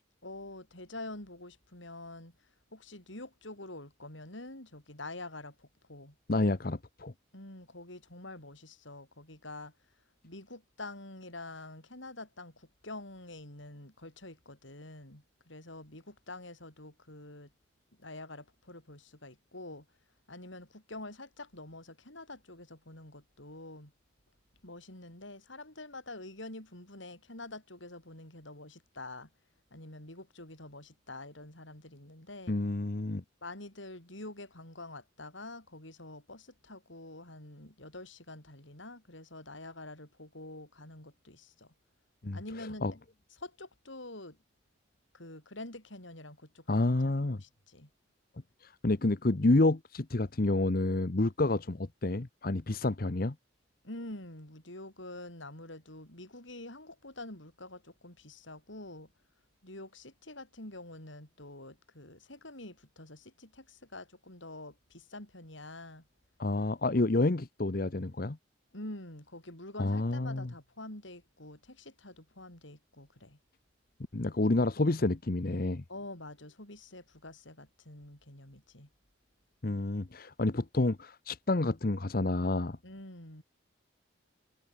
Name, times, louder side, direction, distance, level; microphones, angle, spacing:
voice 1, 0.2-2.3 2.7-6.2 7.3-9.7 10.2-17.5 18.0-19.9 20.3-23.9 24.6-29.3 29.7-32.5 33.4-41.7 42.3-42.9 43.4-44.4 45.1-47.9 53.8-59.1 59.6-66.0 68.7-73.4 75.9-78.9 82.8-83.4, left 2 dB, 75° left, 7.9 m, -46 dB
voice 2, 6.3-7.1 32.5-33.2 42.2-42.4 42.8-42.9 46.7-47.4 48.6-53.3 66.4-68.4 69.8-70.5 74.1-75.8 79.6-82.8, left 2 dB, 50° left, 0.9 m, -29 dB
head